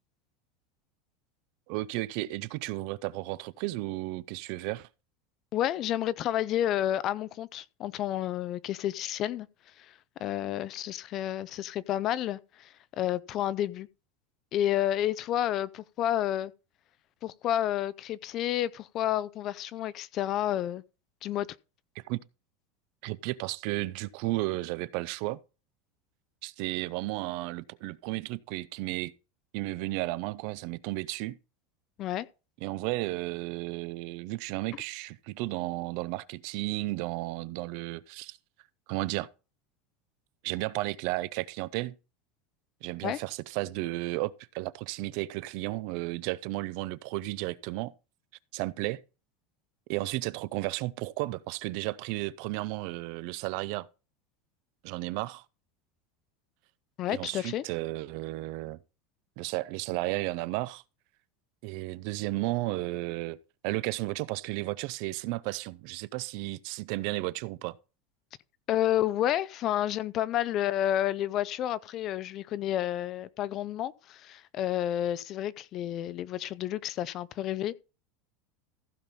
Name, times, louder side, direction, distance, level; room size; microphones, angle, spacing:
voice 1, 1.7-4.9 22.0-22.2 23.0-25.4 26.4-29.1 29.5-31.4 32.6-38.4 38.9-39.3 40.4-41.9 42.8-47.9 48.5-49.0 49.9-53.9 54.8-55.4 57.1-58.8 59.4-60.8 61.6-63.4 63.6-67.8, right 19 dB, 50° right, 0.5 m, -33 dB
voice 2, 5.5-9.5 9.8-9.9 10.2-13.9 14.5-16.5 17.2-20.8 21.2-21.5 32.0-32.3 43.0-43.2 57.0-57.6 68.7-77.7, left 12 dB, 30° left, 0.4 m, -30 dB
15.0 x 5.3 x 4.2 m
supercardioid pair, 175°, 0 cm